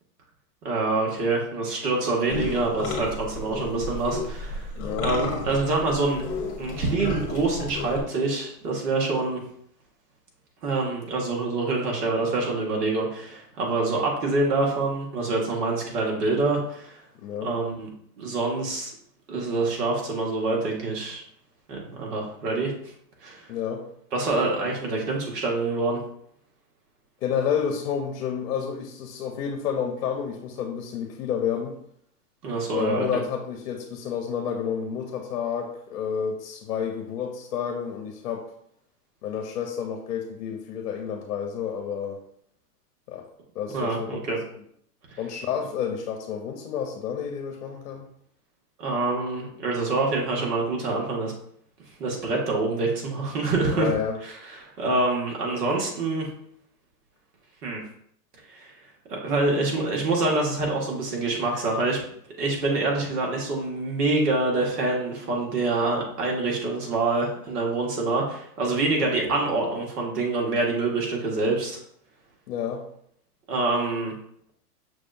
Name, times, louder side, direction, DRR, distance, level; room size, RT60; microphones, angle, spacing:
voice 1, 0.6-4.7 5.0-6.2 6.6-9.4 10.6-17.0 17.4-17.9 18.2-18.9 19.3-21.2 21.7-22.7 23.2-23.5 24.1-26.0 32.4-33.2 43.7-44.4 45.1-45.2 48.8-51.3 52.0-53.9 54.2-56.3 57.6-57.8 58.5-58.7 59.1-62.0 62.4-71.8 73.5-74.1, right 3 dB, 75° right, -1 dB, 1.7 m, -26 dB
sound 1, 2.3-8.0, left 2 dB, 30° left, 1.4 m, -32 dB
voice 2, 4.8-5.1 17.2-17.5 23.5-23.8 27.2-31.8 32.7-38.4 39.2-42.2 43.1-43.3 43.5-44.2 45.2-48.1 53.7-54.2 72.5-72.8, left 7 dB, 60° left, 3 dB, 0.8 m, -30 dB
6.0 x 3.3 x 2.7 m, 0.68 s
hypercardioid pair, 135°, 47 cm